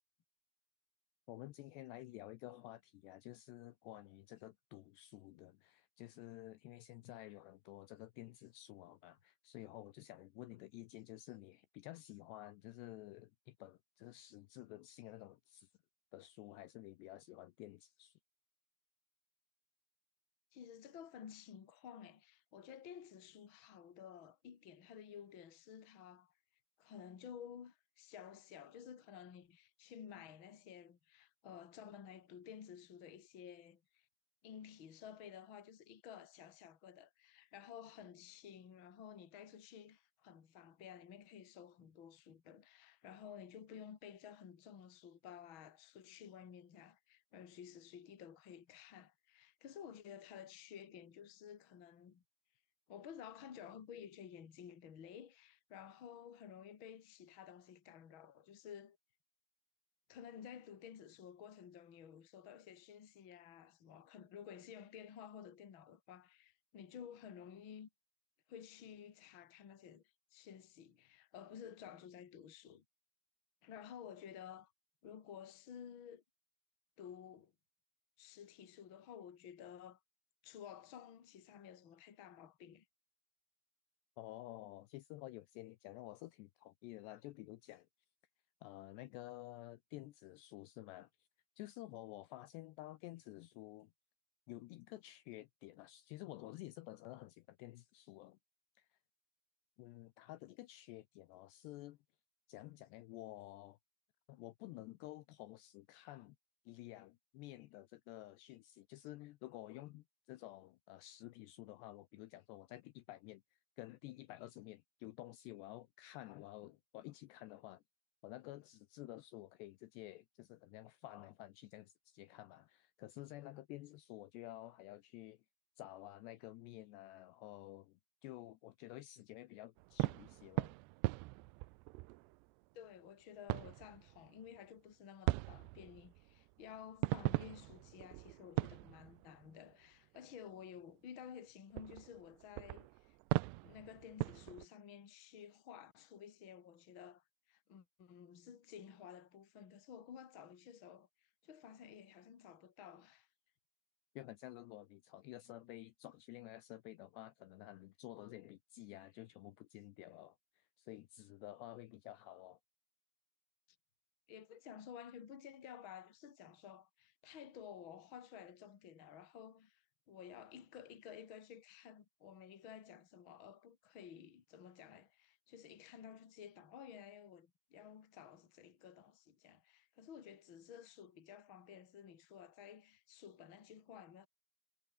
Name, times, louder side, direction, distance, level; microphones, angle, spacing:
voice 1, 1.3-15.7 16.1-18.1 84.2-87.9 88.6-91.1 91.6-93.9 94.5-98.4 98.8-98.9 99.8-102.0 102.5-103.8 104.3-106.4 106.7-113.4 113.8-117.8 118.2-125.4 125.8-130.7 154.2-160.4 160.8-162.6, left 17 dB, 80° left, 2.6 m, -52 dB
voice 2, 20.5-26.3 26.8-34.0 34.4-52.2 52.9-59.0 60.1-67.9 68.5-70.0 70.3-72.8 73.6-74.7 75.0-76.2 77.0-77.5 78.2-80.0 80.4-82.8 132.7-143.2 143.6-151.1 151.4-153.3 164.3-184.3, left 8 dB, 45° left, 1.6 m, -53 dB
sound 1, 129.8-132.6 133.0-133.1 133.5-134.7 135.3-139.7 140.1-140.3 140.8-140.9 141.4-141.5 141.7-144.7, right 21 dB, 85° right, 2.5 m, -40 dB
omnidirectional pair, 5.5 m